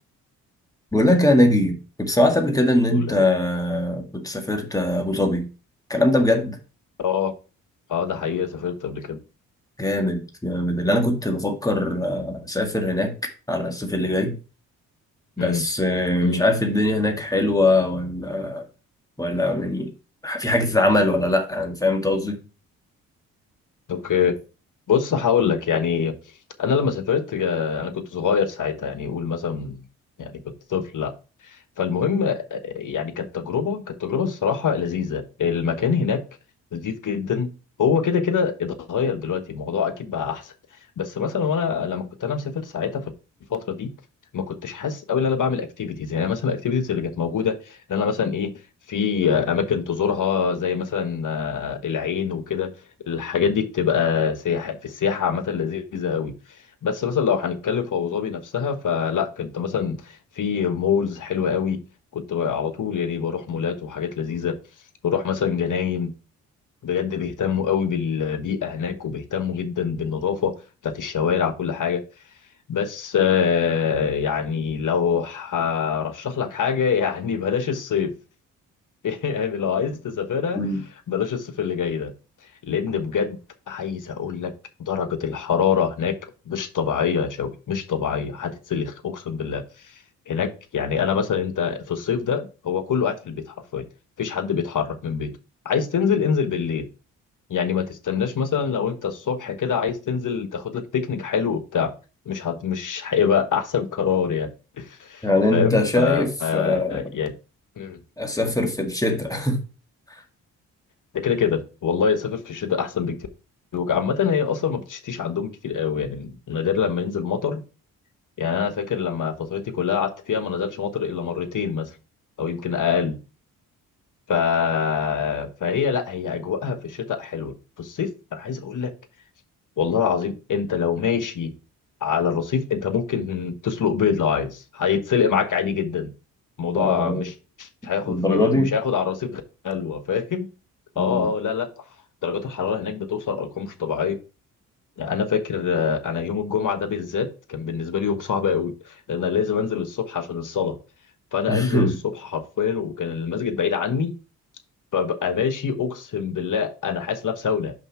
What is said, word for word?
بقول لك يا ناجي، كنت سمعت قبل كده ان انت قول. كنت سافرت ابو ظبي. الكلام ده بجد؟ اه اه ده حقيقي سافرت قبل كده. جامد جامد. اللي انا كنت بفكر آه، اسافر هناك على الصيف اللي جاي. امم بس آه، مش عارف الدنيا هناك حلوة ولا ولا يعني في حاجة تتعمل ولا لا، يعني فاهم انت قصدي؟ اوكي. بص هقول لك يعني انا لما سافرت آه، انا كنت صغير ساعتها، يعني قول مثلا، يعني كنت طفل. لا فالمهم آه، يعني كانت تجربه كانت تجربه الصراحه لذيذه. المكان هناك لذيذ جدا. هو كده كده اتغير دلوقتي، الموضوع اكيد بقى احسن. بس مثلا وانا لما كنت انا مسافر ساعتها في الفتره دي، ما كنتش حاسس قوي ان انا بعمل اكتيفيتيز. يعني مثلا الاكتيفيتيز اللي كانت موجوده ان انا مثلا ايه، في اماكن تزورها زي مثلا آه، العين وكده. الحاجات دي بتبقى سياحة في السياحة عامة لذيذة قوي. بس مثلا لو هنتكلم في أبو ظبي نفسها، فلا كنت مثلا في مولز حلوة قوي. كنت بقى على طول يعني بروح مولات وحاجات لذيذة. بروح مثلا جناين. بجد بيهتموا قوي بالبيئة هناك، وبيهتموا جدا بالنظافة بتاعت الشوارع وكل حاجة. بس آه، يعني لو هرشح لك حاجة يعني بلاش الصيف. يعني لو عايز تسافرها مم. بلاش الصيف اللي جاي ده. لان بجد عايز اقول لك درجة الحرارة هناك مش طبيعية يا شوقي، مش طبيعية، هتتسلخ اقسم بالله. هناك يعني انا مثلا، انت في الصيف ده هو كله قاعد في البيت حرفيا. مفيش حد بيتحرك من بيته. عايز تنزل انزل بالليل. يعني ما تستناش مثلا لو انت الصبح كده عايز تنزل تاخد لك بيكنيك حلو وبتاع، مش هت... مش هيبقى احسن قرار يعني. يعني انت فاهم ف... ف... شايف آه، يعني اسافر في الشتاء؟ ده كده كده والله يسافر في الشتاء احسن بكتير. عامة هي اصلا ما بتشتيش عندهم كتير قوي، يعني نادر لما ينزل مطر. يعني انا فاكر لما فترتي كلها قعدت فيها ما نزلش مطر الا مرتين مثلا، او يمكن اقل. ف... فهي لا، هي اجواءها في الشتاء حلوه. في الصيف انا عايز اقول لك والله العظيم، انت لو ماشي على الرصيف انت ممكن تسلق بيض لو عايز، هيتسلق معاك عادي جدا. الموضوع آه، مش مش هياخد الدرجة مش دي؟ هياخد على الرصيف غلوه، فاهم؟ اه لا لا، درجات الحراره هناك بتوصل ارقام مش طبيعيه. يعني انا فاكر آه، انا يوم الجمعه ده بالذات كان بالنسبه لي يوم صعب قوي، لان انا لازم انزل الصبح عشان الصلاه. فانا انزل الصبح حرفيا وكان المسجد بعيد عني. فببقى ماشي اقسم بالله انا حاسس نفسي ساونا.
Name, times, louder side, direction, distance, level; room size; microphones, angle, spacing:
voice 1, 0.9-5.5 5.9-6.6 9.8-13.1 13.5-14.4 15.4-18.6 19.2-19.9 20.2-22.4 80.6-80.8 105.2-107.0 108.2-109.6 136.8-137.3 138.1-138.7 141.0-141.3 151.5-151.9, left 1 dB, 10° left, 1.9 m, -22 dB
voice 2, 2.9-3.2 7.0-7.3 7.9-9.2 15.4-15.6 16.2-16.4 23.9-24.4 24.9-26.1 26.6-29.8 30.2-30.3 30.7-31.1 31.8-36.2 36.7-37.5 37.8-40.5 41.0-43.0 43.5-43.9 44.3-48.5 48.9-52.7 53.1-56.3 56.8-60.0 60.4-61.8 62.1-64.5 65.0-66.1 66.8-70.5 70.8-72.0 72.7-78.1 79.0-80.6 81.1-82.1 82.6-83.4 83.7-84.5 84.8-86.1 86.5-89.6 90.3-93.8 94.2-95.3 95.6-96.9 97.5-101.9 102.3-104.5 104.8-105.3 105.5-107.3 107.8-108.0 111.1-113.2 113.7-117.6 118.4-121.9 122.4-123.2 124.3-128.9 129.8-131.5 132.0-136.1 136.6-140.5 141.0-141.7 142.2-144.2 145.0-150.8 151.3-151.9 152.2-154.1 154.9-157.7, left 7 dB, 50° left, 1.3 m, -24 dB
5.6 x 5.4 x 4.4 m
hypercardioid pair, 50°, 39 cm